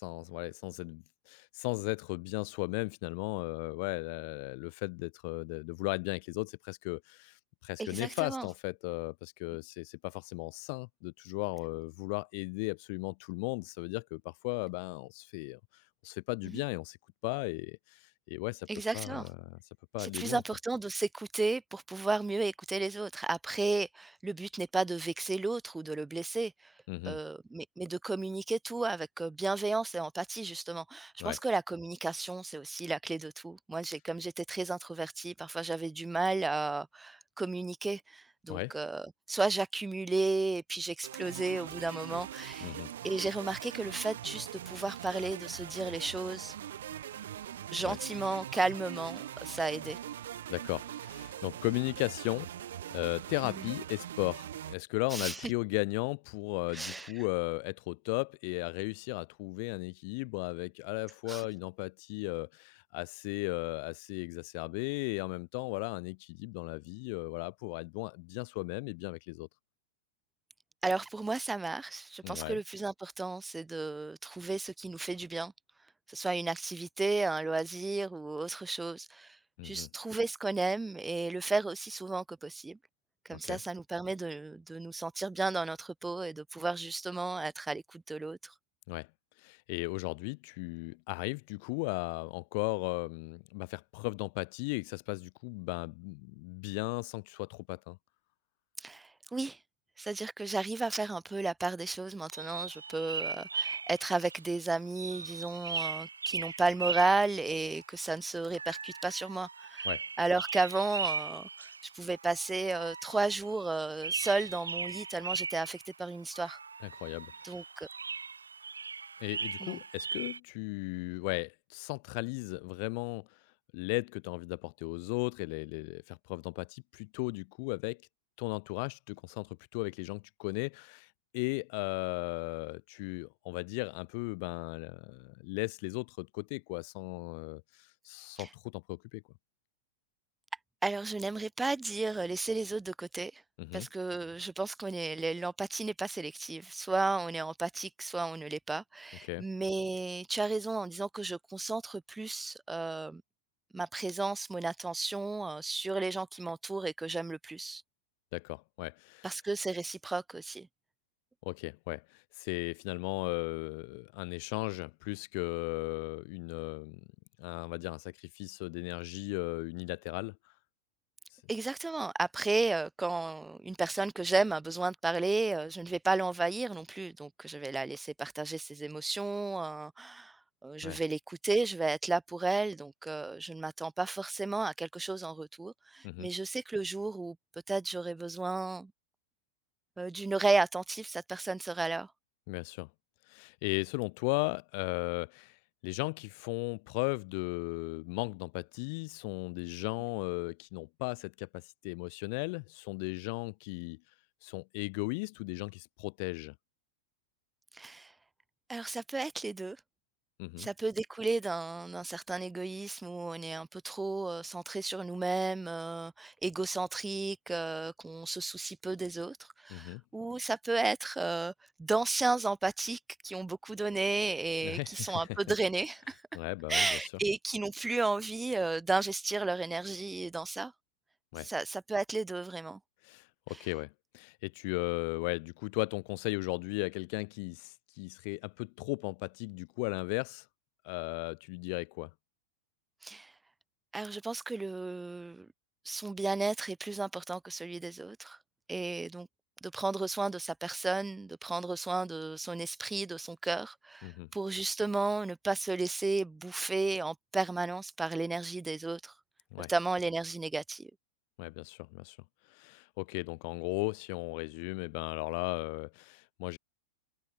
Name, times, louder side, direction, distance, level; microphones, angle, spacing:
voice 1, 0.0-17.0 17.2-18.7 18.9-19.6 19.9-20.4 26.9-27.2 31.2-31.4 38.5-38.8 42.6-42.9 47.8-48.0 50.5-52.5 52.9-69.5 72.2-72.6 79.6-79.9 83.4-83.6 88.9-89.1 89.4-98.0 109.8-110.0 116.8-117.3 119.2-123.4 123.7-128.0 128.4-139.2 143.6-143.9 149.2-149.5 158.3-159.3 161.4-167.0 167.4-170.4 180.8-181.0 186.0-186.3 192.5-192.9 193.3-204.0 204.4-206.5 210.4-210.7 219.7-220.0 224.6-225.4 226.3-227.0 231.3-231.5 233.0-240.5 240.8-242.1 254.0-254.3 259.5-259.7 261.4-262.2 262.5-266.6, left 31 dB, 45° left, 0.3 m, -36 dB
voice 2, 7.8-8.5 16.4-16.6 18.7-19.3 20.0-26.7 27.0-42.8 43.0-46.5 47.7-50.0 53.4-53.5 55.1-55.4 56.7-57.1 61.3-61.4 70.8-75.5 76.1-79.4 79.6-82.8 83.3-88.5 98.8-99.6 100.0-109.9 110.2-116.6 117.4-117.9 119.6-119.8 138.4-138.5 140.8-143.4 143.7-153.2 153.7-157.8 159.2-160.7 171.5-180.4 180.6-187.4 187.7-188.9 190.0-192.1 207.7-208.1 208.7-209.8 210.6-221.5 221.8-226.2 226.7-230.7 231.4-232.8 243.0-243.3 243.9-245.5 245.8-248.4 248.7-249.3 249.6-259.1 259.6-260.9, right 3 dB, 10° right, 0.6 m, -33 dB
sound 1, 41.0-54.7, right 11 dB, 65° right, 0.8 m, -42 dB
sound 2, 102.3-104.4 105.0-108.1 108.6-113.7 114.0-115.9 116.3-120.4, right 5 dB, 80° right, 0.4 m, -38 dB
figure-of-eight pair, 100°, 0 cm